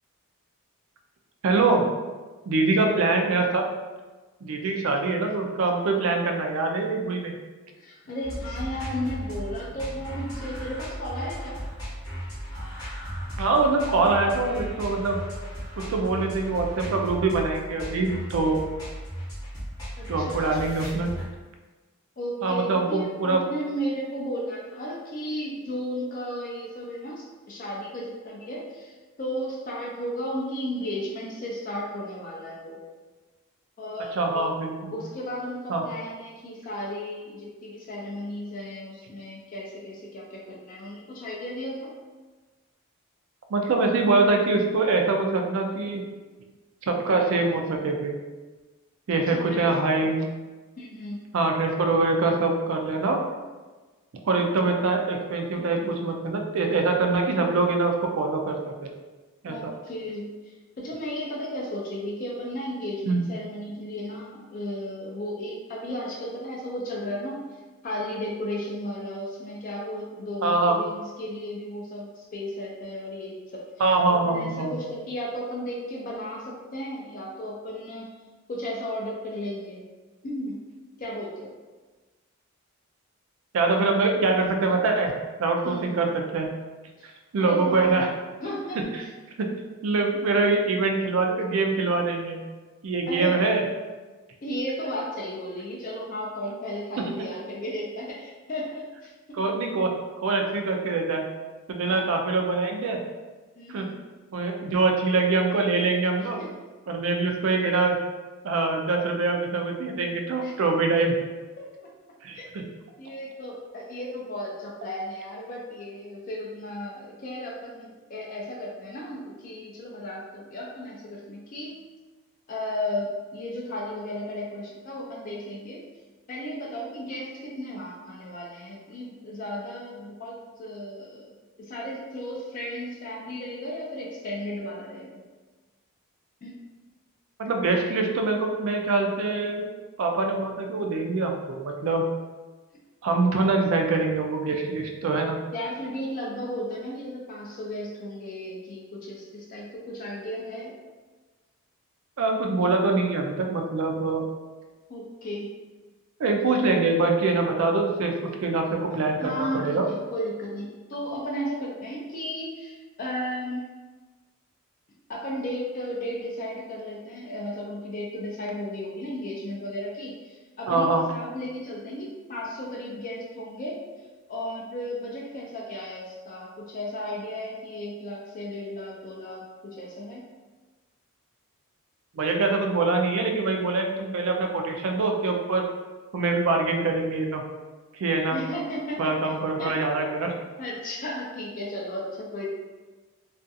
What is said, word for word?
Hello. दीदी का plan क्या था? दीदी की शादी है ना, तो उसका हमको प्लान करना है, याद है कि भूल गए? अरे हाँ यार, हमने बोला तो था उनसे। तेरे पास कॉल आया क्या? हाँ मतलब कॉल आया था फिर तो मतलब कुछ तो बोल रहे थे कि व्हाट्सएप का ग्रुप भी बनाएंगे अभी तो तो आपको अच्छा अच्छा। डालेंगे उसमें। हाँ ओके, मतलब तो हमको फिर पूरा। उन्होंने मेरे को बोला था कि जो उनका ये सब है ना, शादी का जितना भी है, तो स्टार्ट होगा, उनकी एंगेजमेंट से स्टार्ट होने वाला है वो। अच्छा और हाँ बिल्कुल। उसके बाद उनका हाँ प्लान है कि सारी जितनी भी सेरेमनीज हैं उसमें कैसे कैसे क्या क्या करना है। उन्होंने कुछ आइडिया दिया था। मतलब ऐसे ही बोला था कि उसको ऐसा कुछ रखना कि सबका सेम हो सके फिर। जैसे अच्छा, कुछ है ड्रेस हाइट। कोड। हम्म हम्म। हाँ ड्रेस कोड वगैरह का सब कर लेना। और एकदम इतना एक्सपेंसिव टाइप कुछ मत करना, ऐ- ऐसा करना कि सब लोग है ना उसको फॉलो कर सके। ऐसा। ओके। अच्छा, मैं ये पता क्या सोच रही थी कि अपन ना एंगेजमेंट हम्म। सेरेमनी के लिए ना अ, वो एक अभी आजकल पता है ऐसा वो चल रहा है ना, थाली डेकोरेशन वाला। उसमें क्या वो हाँ दोनों के हाँ रिंग्स के लिए भी वो सब स्पेस रहता है और ये सब। हाँ तो हाँ अपन हाँ ऐसा हाँ। कुछ करके या तो अपन देख के बना सकते हैं, या तो अपन कुछ ऐसा ऑर्डर कर लेंगे। हम्म, क्या बोलते हो? या तो फिर हम लोग क्या कर सकते हैं पता है? क्राउड हाँ सोर्सिंग कर सकते हैं। अरे लोगों को है हाँ। ना लोग मेरा इवेंट खिलवा गेम खिलवा देंगे कि ये गेम है। अरे ये तो बात सही बोली कि चलो हाँ, कौन पहले थाली तैयार करके देता है। कौन नहीं कौन कौन अच्छी करके देता है। तो देना हाँ। काफी लोग बनाएंगे। हम्म। और जो अच्छी लगी हमको ले लेंगे हम लोग। और मे भी उसको एक है ना अ, दस रुपए का कुछ ना कुछ दे देंगे ट्रॉफी टाइप। ये तो ये तो बहुत अच्छा प्लान है यार, बट ये फिर उतना। खैर अपन ए- ऐसा करते हैं ना कि चलो मजाक तो हो गया। अपन ऐसे करते हैं कि आ, ये जो थाली वगैरह का डेकोरेशन का वो अपन देख लेंगे। पहले ये बताओ कि गेस्ट कितने वहां आने वाले हैं? ये ज्यादा बहुत अ, सारे क्लोज फ्रेंड्स फैमिली रहेगा या फिर एक्सटेंडेड वाला रहेगा? मतलब गेस्ट लिस्ट तो मेरे को मेरे ख्याल से पापा ने बोला था कि वो देंगे हमको, मतलब हम तो ना डिसाइड करेंगे वो गेस्ट लिस्ट तो है ना। यार फिर भी एक लगभग होता है ना कि जैसे पांच सौ गेस्ट होंगे कि कुछ इस इस टाइप का कुछ आइडिया है? अ, कुछ बोला तो नहीं है अभी तक मतलब। ओके। अ, एक पूछ लेंगे एक बार कि है ना बता दो, तो फिर उसके हिसाब से हमको प्लान करना हाँ ठीक पड़ेगा। है, कोई दिक्कत नहीं। तो अपन ऐसा करते हैं कि अम, अपन डेट डेट डिसाइड कर लेते हैं। अ, मतलब उनकी डेट तो डिसाइड हो गई होगी ना एंगेजमेंट वगैरह की। अपन हाँ एक हाँ। हिसाब लेके चलते हैं कि पाँच सौ करीब गेस्ट होंगे। और बजट कैसा क्या है इसका? कुछ ऐसा आइडिया है कि एक लाख से डेढ़ लाख, दो लाख, कुछ ऐसा है? बजट का ऐसा कुछ बोला नहीं है, लेकिन वही बोला है कि तुम पहले अपना कोटेशन दो, उसके ऊपर तुम्हें भी बार्गेन करेंगे ये लोग कि है ना थोड़ा कम करो, थोड़ा ज्यादा करो। अच्छा ठीक है, चलो अच्छा, कोई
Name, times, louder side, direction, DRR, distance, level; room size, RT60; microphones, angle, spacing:
voice 1, 1.4-1.8 2.5-3.6 4.4-7.4 13.4-15.2 15.9-18.6 20.1-21.1 22.4-23.4 34.2-35.0 35.7-35.8 43.5-46.0 46.8-48.2 49.1-50.3 51.3-53.2 54.2-58.9 59.4-59.7 63.1-63.2 70.4-70.8 73.8-74.8 83.5-85.1 85.4-86.5 87.3-88.1 88.8-88.9 89.4-89.5 89.8-92.4 92.8-93.6 97.0-97.1 99.3-99.9 100.2-101.3 101.7-103.0 103.7-103.9 104.3-106.4 106.9-108.0 108.4-111.2 112.2-112.6 137.4-139.7 140.0-142.1 143.0-145.4 152.2-154.2 156.2-159.8 170.7-171.0 182.1-185.7 186.1-187.4 187.9-188.4 189.0-190.3, right 3 dB, 75° right, 3 dB, 0.4 m, -24 dB
voice 2, 2.7-3.1 7.8-11.6 20.0-21.1 22.2-32.8 33.8-34.6 34.9-41.9 49.2-50.1 50.8-51.2 55.5-55.9 59.5-67.5 67.8-73.6 74.1-78.1 78.5-79.8 80.2-80.6 81.0-81.5 85.6-85.9 87.4-88.0 88.4-89.1 93.1-93.7 94.4-99.4 101.8-102.1 103.6-104.0 106.2-106.5 110.4-110.5 111.6-111.9 112.3-112.5 113.0-121.8 122.5-125.8 126.3-131.3 131.6-135.2 136.4-136.6 145.5-150.7 154.9-155.5 159.2-163.6 165.1-173.8 174.3-180.2 188.3-189.3 189.6-189.9 190.6-192.5, equal, 40° left, -3 dB, 0.3 m, -34 dB
sound 1, 8.2-21.3, equal, 15° left, 0.7 m, -36 dB
2.5 x 2.3 x 2.5 m, 1.3 s
head